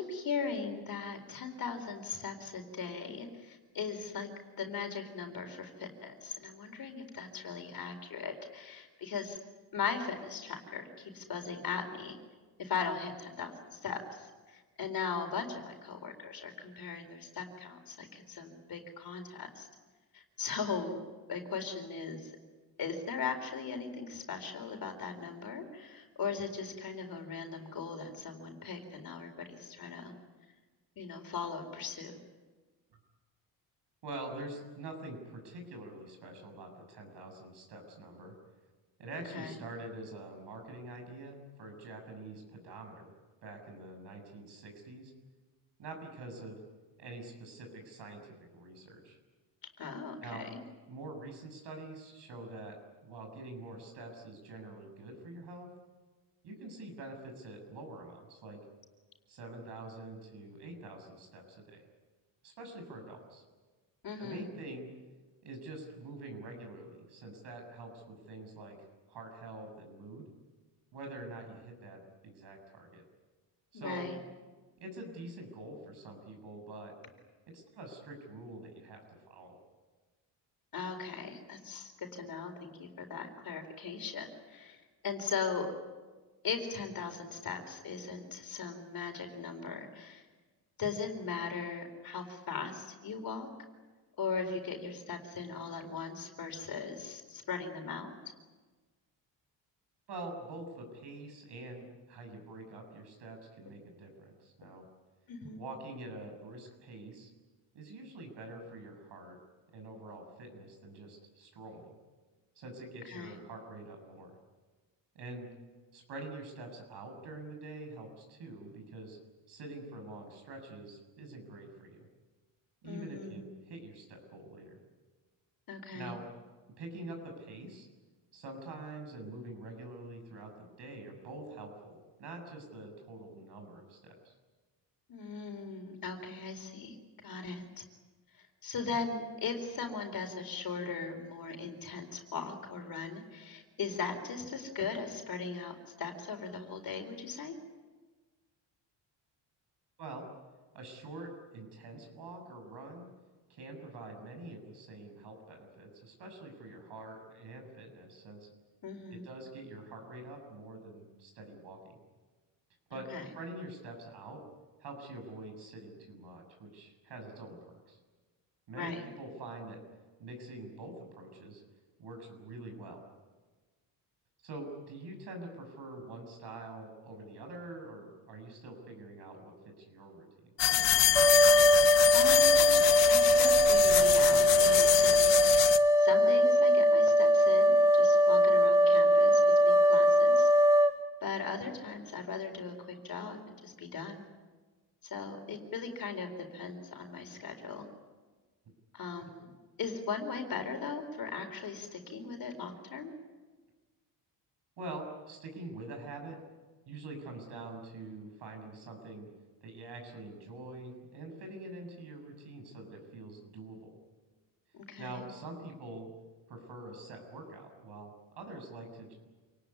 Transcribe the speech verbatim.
hearing that ten thousand steps a day is like the magic number for fitness. And I'm wondering if that's really accurate because my fitness tracker keeps buzzing at me if I don't hit ten thousand steps. And now a bunch of my coworkers are comparing their step counts like it's some big contest. So my question is, is there actually anything special about that number? Or is it just kind of a random goal that someone picked and now everybody's trying to, you know, follow or pursue? Well, there's nothing particularly special about the ten thousand steps number. It actually Okay. started as a marketing idea for a Japanese pedometer back in the nineteen sixties, not because of any specific scientific research. Oh, Now, okay. more recent studies show that while getting more steps is generally good for your health, you can see benefits at lower amounts, like seven thousand to eight thousand steps a day, especially for adults. The Mm-hmm. main thing is just moving regularly, since that helps with things like heart health and mood, whether or not you hit that exact target. So Right. it's a decent goal for some people, but it's not a strict rule that you have to follow. Okay. That's good to know. Thank you for that clarification. And so if ten thousand steps isn't some magic number, does it matter how fast you walk or if you get your steps in all at once versus spreading them out? Well, both the pace and how you break up your steps can make a difference. Now, Hmm. walking at a brisk pace is usually better for your heart and overall fitness than just strolling, since it gets your Okay. heart rate up more. And spreading your steps out during the day helps too, because sitting for long stretches isn't great for you, even if Mm, you hit your step goal later. okay. Now, picking up the pace sometimes and moving regularly throughout the day are both helpful, not just the total number of steps. Mm, okay, I see. Got it. So then, if someone does a shorter, more intense walk or run, is that just as good as spreading out steps over the whole day, would you say? Well, a short, intense walk or run can provide many of the same health benefits, especially for your heart and fitness, since it Mm-hmm. does get your heart rate up more than steady walking. But Okay. spreading your steps out helps you avoid sitting too much, which has its own perks. Many Right. people find that mixing both approaches works really well. So, do you tend to prefer one style over the other, or are you still figuring out what fits your routine? Um, I'm still figuring it out, honestly. Some days I get my steps in, just walking around campus between classes, but other times I'd rather do a quick jog and just be done. So it really kind of depends on my schedule. Um, is one way better though for actually sticking with it long term? Well, sticking with a habit usually comes down to finding something that you actually enjoy and fitting it into your routine so that it feels doable. Now, Okay. some people prefer a set workout, while others like to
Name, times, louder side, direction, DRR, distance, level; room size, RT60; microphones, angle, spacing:
voice 1, 0.0-4.3 4.6-9.4 9.7-12.2 12.6-19.7 20.1-21.0 21.3-22.3 22.8-30.1 31.0-32.2 39.3-39.6 49.8-50.6 64.0-64.5 73.7-74.2 80.7-84.8 85.0-85.7 86.4-90.2 90.8-93.5 94.2-98.1 105.3-105.6 113.1-113.4 122.8-123.5 125.7-126.2 135.1-137.0 137.2-137.8 138.6-147.6 158.8-159.2 162.9-163.3 168.7-169.1 182.1-182.7 183.1-185.3 186.0-190.5 191.2-194.3 195.0-197.9 198.9-203.1 214.7-215.2, left 5 dB, 55° left, 6 dB, 4.4 m, -39 dB
voice 2, 34.0-38.3 39.0-43.1 43.4-45.1 45.8-46.6 47.0-49.2 50.2-50.5 50.9-52.8 53.0-55.7 56.4-58.6 59.3-61.8 62.4-63.4 64.2-64.9 65.4-68.8 69.1-70.3 70.9-73.0 73.7-74.1 74.8-76.9 77.5-79.0 79.3-79.6 100.1-104.8 105.6-107.3 107.7-109.4 109.7-111.9 112.6-114.4 115.1-115.5 115.9-119.2 119.5-122.1 122.8-124.8 125.9-126.2 126.8-127.9 128.3-134.4 150.0-150.2 150.7-153.1 153.5-158.5 159.1-162.0 162.9-163.1 163.3-164.4 164.8-168.0 168.7-169.8 170.2-171.6 172.0-173.0 174.4-180.3 199.2-199.3 204.8-206.4 206.9-209.3 209.6-214.0 215.0-216.1 216.5-219.1, right 2 dB, 70° right, 4 dB, 7.2 m, -46 dB
sound 1, 180.6-185.8, left 13 dB, 75° left, 1.1 m, -26 dB
sound 2, 181.2-190.9, equal, 10° right, 2.5 m, -22 dB
28.0 x 19.5 x 9.8 m, 1.3 s
cardioid pair, 110°, 42 cm